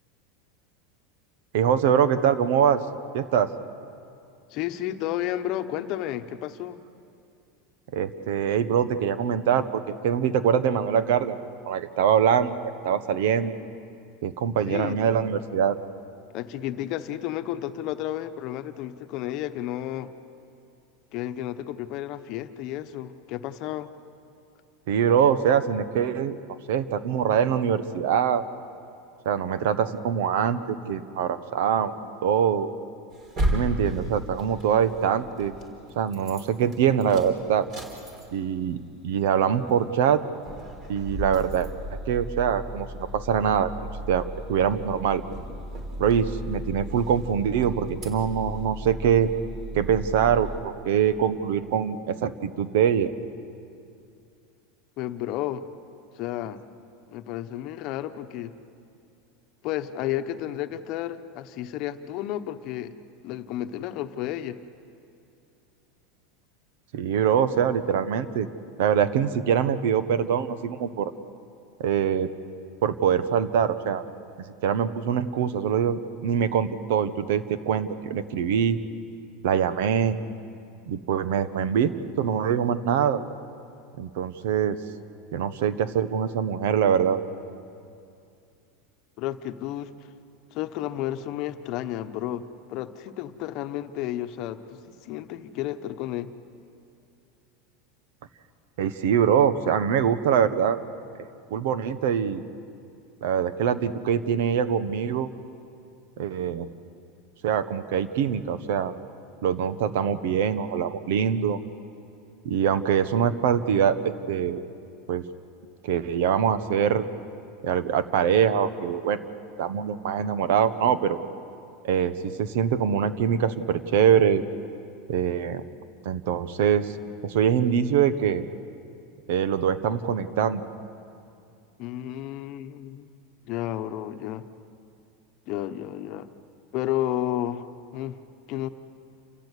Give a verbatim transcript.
Hey José, bro, ¿qué tal? ¿Cómo vas? ¿Qué estás? Sí, sí, todo bien, bro. Cuéntame, ¿qué pasó? Este, hey, bro, te quería comentar, porque es que no sé si te acuerdas de Manuela Cárdenas, con la que estaba hablando, con la que estaba saliendo, que es compañera mía de la Sí, universidad. la chiquitica, sí, tú me contaste la otra vez el problema que tuviste con ella, que no, que, que no te copió para ir a la fiesta y eso. ¿Qué ha pasado? Sí, bro, o sea, si no es que, no sé, está como rara en la universidad, o sea, no me trata así como antes, que nos abrazábamos, todo, ¿sí me entiendes? O sea, está como toda distante, o sea, no, no sé qué tiene, la verdad. Y, y hablamos por chat, y la verdad es que, o sea, como si no pasara nada, como si te- estuviéramos normal. Luis, me tiene full confundido porque es que no, no, no sé qué, qué pensar o, o qué concluir con esa actitud de ella. Pues, bro, o sea, me parece muy raro porque, pues, ahí el que tendría que estar así serías tú, ¿no? Porque la que cometió el error fue ella. Sí, bro, o sea, literalmente. La verdad es que ni siquiera me pidió perdón, así como por, eh, por poder faltar. O sea, ni siquiera me puso una excusa, solo digo, ni me contestó. Y tú te diste cuenta que yo le escribí, la llamé, y pues me dejó en visto, no me dijo más nada. Entonces, yo no sé qué hacer con esa mujer, la verdad. Pero es que tú sabes que las mujeres son muy extrañas, bro. Pero a ti sí te gusta realmente ella, o sea, tú sí sientes que quieres estar con él. Ey, sí, bro, o sea, a mí me gusta, la verdad. Es muy bonita y la verdad es que la actitud que tiene ella conmigo, eh, o sea, como que hay química, o sea, los dos nos tratamos bien, nos hablamos lindo. Y aunque eso no es partida, este, pues, que ya vamos a ser al, al pareja o que, bueno, estamos los más enamorados, no, pero eh, sí se siente como una química súper chévere. eh, entonces, eso ya es indicio de que eh, los dos estamos conectando. Mm, ya, bro, ya, ya, ya, ya. Pero, mm, que no.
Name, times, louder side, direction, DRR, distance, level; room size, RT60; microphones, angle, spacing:
voice 1, 1.5-2.8 3.1-3.5 7.9-11.4 11.7-13.5 14.2-15.8 24.9-26.4 26.7-28.4 29.2-31.9 32.2-32.7 33.5-35.5 36.0-37.7 38.3-38.8 39.0-40.2 40.9-41.7 42.1-43.7 44.1-45.2 46.0-49.3 49.7-53.1 66.9-68.5 68.8-71.1 71.8-72.3 72.8-74.0 74.6-78.8 79.4-80.2 80.9-81.9 82.2-83.2 84.0-84.8 85.3-87.2 98.8-100.8 101.5-102.4 103.2-105.3 106.2-106.7 107.4-108.9 109.4-111.6 112.4-114.6 115.1-115.2 115.8-117.1 117.6-119.2 119.6-121.2 121.8-122.1 122.4-124.4 125.1-125.6 126.0-126.9 127.2-128.4 129.3-130.6, right 8 dB, 70° right, 13 dB, 1.2 m, -23 dB
voice 2, 4.5-6.8 14.7-15.1 16.3-20.1 21.1-23.9 55.0-55.6 56.1-56.6 57.1-58.5 59.6-62.9 63.2-64.6 89.2-90.1 90.5-96.3 131.8-133.1 133.5-134.4 135.5-136.3 136.7-138.2 138.5-138.7, left 12 dB, 45° left, 9 dB, 1.0 m, -32 dB
sound 1, 33.1-35.7 36.1-36.5 36.7-38.6 38.9-39.0 39.3-39.4 40.0-40.2 40.4-50.6, right 1 dB, 35° right, 3.7 m, -34 dB
28.5 x 15.5 x 8.4 m, 2.5 s
supercardioid pair, 150°, 0 cm